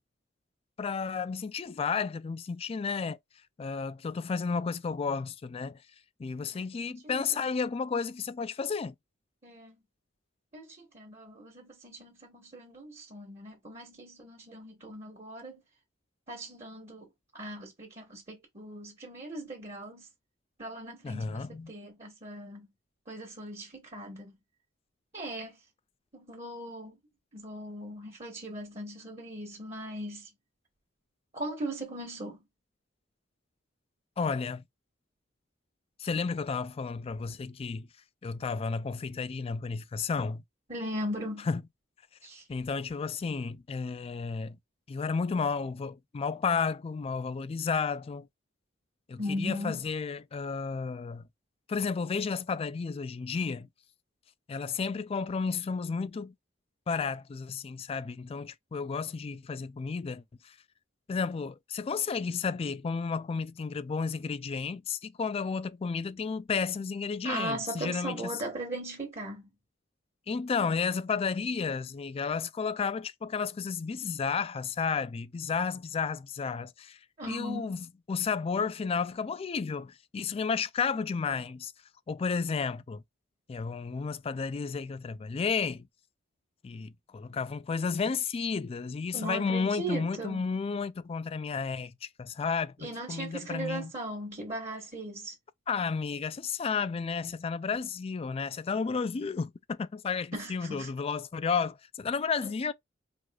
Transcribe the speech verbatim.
para me sentir válida, para me sentir, né, ah, que eu tô fazendo uma coisa que eu gosto, né? E você tem que Te pensar em entendo. alguma coisa que você pode fazer. É, eu te entendo. Você tá sentindo que tá construindo um sonho, né? Por mais que isso não te dê um retorno agora, tá te dando ah, os, pequen- os, pe- os primeiros degraus para lá na frente você Aham. ter essa coisa solidificada. É, eu vou, vou refletir bastante sobre isso, mas como que você começou? Olha, você lembra que eu tava falando para você que eu tava na confeitaria e na panificação? Lembro. Então, tipo assim, é, eu era muito mal, va- mal pago, mal valorizado. Eu queria Uhum. fazer, ah, por exemplo, eu vejo as padarias hoje em dia, elas sempre compram insumos muito baratos, assim, sabe? Então, tipo, eu gosto de fazer comida. Por exemplo, você consegue saber como uma comida tem ingre- bons ingredientes e quando a outra comida tem péssimos Ah, ingredientes. só pelo Geralmente, sabor as... dá pra identificar. Então, e as padarias, amiga, elas colocavam, tipo, aquelas coisas bizarras, sabe? Bizarras, bizarras, bizarras. E o, Aham. o sabor final ficava horrível. Isso me machucava demais. Ou, por exemplo, em algumas padarias aí que eu trabalhei, e colocavam coisas vencidas, e isso Não vai muito, muito, acredito. muito contra a minha ética, sabe? E Porque não tinha comida para mim, fiscalização que barrasse isso. ah, amiga, você sabe, né? Você tá no Brasil, né? Você tá no Brasil. Sabe aquele filme do, do Velozes e Furiosos? Você tá no Brasil.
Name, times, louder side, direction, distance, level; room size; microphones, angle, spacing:
voice 1, 0.8-3.2 3.6-5.8 6.2-8.9 21.0-21.7 34.2-34.6 36.0-37.9 38.2-40.4 41.5-41.6 42.5-44.6 44.9-48.3 49.1-51.2 51.7-53.7 54.5-56.3 56.9-60.5 61.1-68.3 70.3-77.0 77.3-81.7 82.1-83.0 83.5-85.9 86.6-93.9 95.7-102.7, left 5 dB, 30° left, 0.3 m, -32 dB
voice 2, 9.4-9.7 10.5-15.6 16.3-20.1 20.6-22.7 23.1-24.3 25.1-25.6 26.1-27.0 27.3-30.3 31.3-32.4 40.7-41.5 42.2-42.4 49.2-49.8 67.2-69.5 77.2-77.8 89.1-90.5 92.8-95.3 100.3-100.9, right 1 dB, 35° right, 1.3 m, -38 dB
4.7 x 2.5 x 2.2 m
head